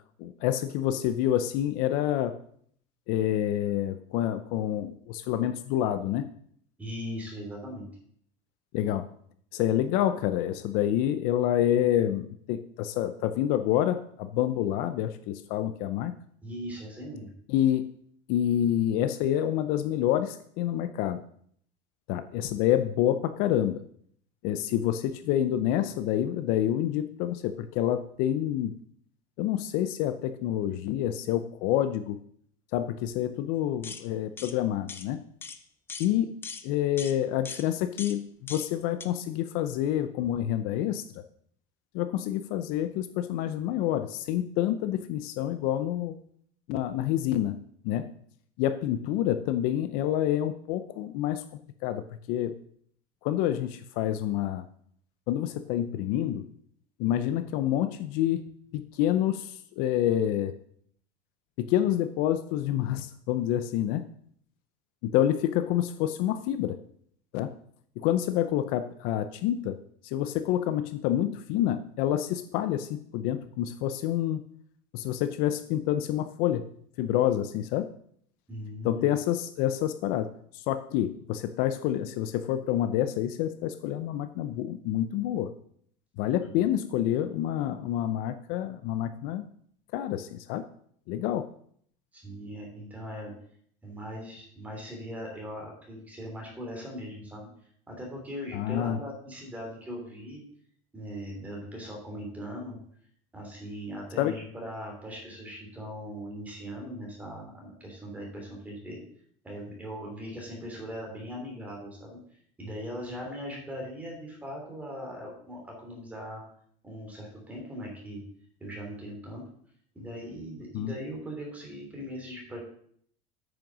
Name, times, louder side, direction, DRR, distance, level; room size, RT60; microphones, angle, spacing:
voice 1, 0.2-2.4 3.1-6.3 8.7-9.1 9.5-16.1 17.5-17.9 18.3-21.2 22.1-23.8 24.4-28.8 29.4-32.2 32.7-35.2 36.0-36.4 36.6-41.2 41.9-46.2 46.7-48.1 48.6-51.4 51.8-52.6 53.2-54.6 55.3-56.5 57.0-58.5 58.7-60.6 61.6-64.1 65.0-66.8 67.3-67.5 68.0-69.8 70.0-74.4 74.9-76.7 77.0-77.9 78.8-85.5 86.2-89.5 89.9-90.7 91.1-91.5 98.5-99.0 104.2-104.3 120.7-121.0, left 11 dB, 55° left, 11 dB, 0.6 m, -28 dB
voice 2, 6.8-7.9 16.4-17.3 78.5-79.1 86.4-86.5 92.1-93.3 93.8-97.5 97.9-100.4 100.9-102.8 103.3-109.0 109.4-112.2 112.6-116.4 116.8-118.2 118.6-119.4 119.9-122.6, equal, 10° right, -1 dB, 3.0 m, -39 dB
sound 1, 33.8-34.0 34.4-34.5 34.9-35.1 35.4-35.6 35.9-36.1 36.4-36.6 37.0-37.1 37.4-37.6 38.0-38.2 38.5-38.7 39.0-39.1, left 5 dB, 15° left, 0.6 m, -39 dB
8.8 x 6.4 x 6.2 m, 0.63 s
cardioid pair, 180°, 17 cm